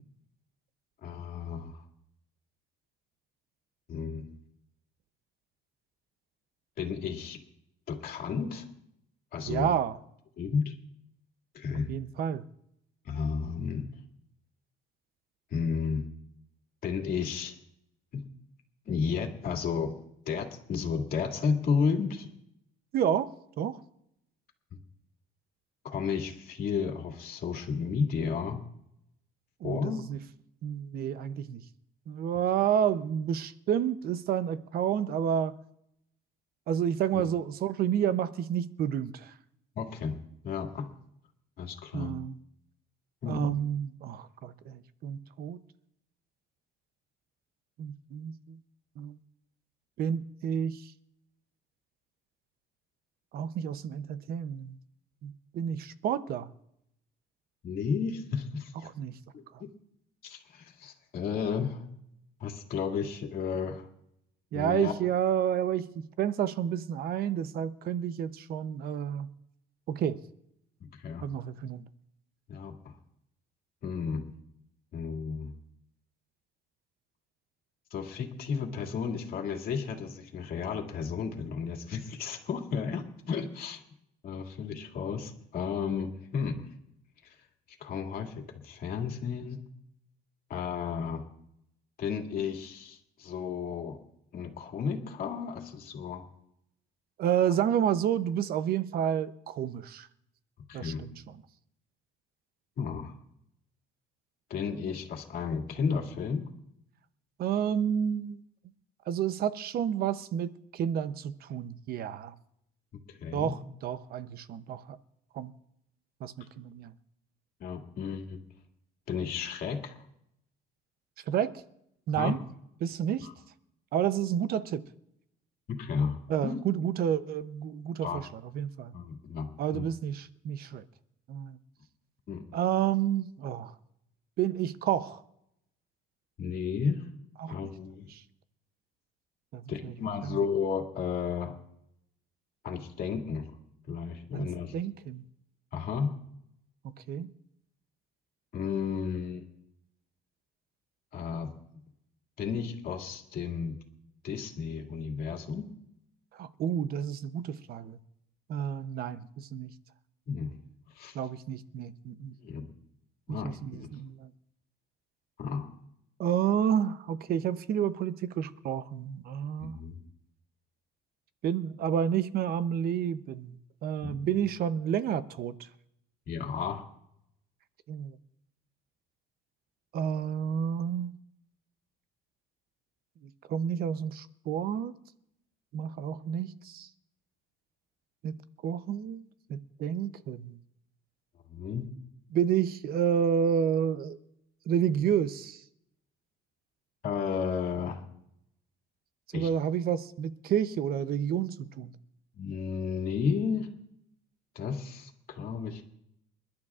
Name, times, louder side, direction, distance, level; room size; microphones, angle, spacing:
voice 1, 1.0-1.8 3.9-4.3 6.8-7.4 7.9-8.7 9.3-9.7 10.4-10.7 11.5-11.9 13.0-13.9 15.5-16.1 16.8-17.5 18.9-20.0 20.3-22.3 25.8-28.7 29.6-30.0 37.1-37.3 39.8-40.2 40.4-40.9 41.6-42.1 43.2-43.5 57.6-58.9 59.3-59.7 60.2-61.8 62.4-63.9 64.5-64.9 70.8-71.3 72.5-73.0 73.8-74.3 74.9-75.5 77.9-83.8 84.2-86.7 87.2-87.3 87.8-89.6 90.5-91.3 92.0-94.0 94.3-96.3 100.7-101.1 102.8-103.1 104.5-106.5 113.1-113.6 117.6-118.4 119.1-120.1 122.1-122.3 123.2-123.3 125.7-126.6 128.0-128.2 128.9-129.9 132.3-132.6 136.4-137.1 137.5-138.1 139.7-141.6 142.6-143.5 143.9-144.7 145.7-146.2 148.5-149.4 151.1-151.5 152.4-153.8 154.2-155.7 160.3-160.5 160.9-161.2 162.4-162.7 163.3-163.9 165.4-165.7 169.6-170.0 174.0-174.2 176.3-176.9 191.5-191.9 197.0-198.0 199.3-199.5 202.4-203.7 204.5-205.8, left 6 dB, 60° left, 2.3 m, -33 dB
voice 2, 9.4-10.0 11.9-12.4 22.9-23.8 29.6-30.2 30.6-31.6 32.1-35.6 36.7-39.3 41.9-42.4 43.3-45.6 47.8-48.6 49.0-49.2 50.0-50.9 53.3-54.8 55.2-56.5 58.8-59.1 64.5-65.9 66.2-69.3 69.9-70.2 71.2-71.9 97.2-100.1 100.7-101.1 107.4-108.4 109.1-112.3 113.3-115.0 115.3-115.5 116.2-116.9 121.3-121.6 122.1-122.4 122.8-123.3 123.9-124.9 126.3-128.2 128.5-128.9 129.6-130.8 131.3-131.6 132.5-133.7 134.4-135.2 137.4-137.7 138.1-138.2 139.5-139.9 140.2-140.4 144.3-145.2 146.8-147.3 156.3-158.0 158.5-159.7 161.1-162.3 163.3-164.3 166.2-169.8 171.4-175.5 177.9-178.2 179.9-181.1 183.5-184.9 185.7-186.9 188.2-189.2 189.5-190.6 192.3-194.2 194.7-195.6 199.3-201.9, right 9 dB, 65° right, 0.7 m, -30 dB
28.5 x 11.5 x 2.5 m
cardioid pair, 110°, 17 cm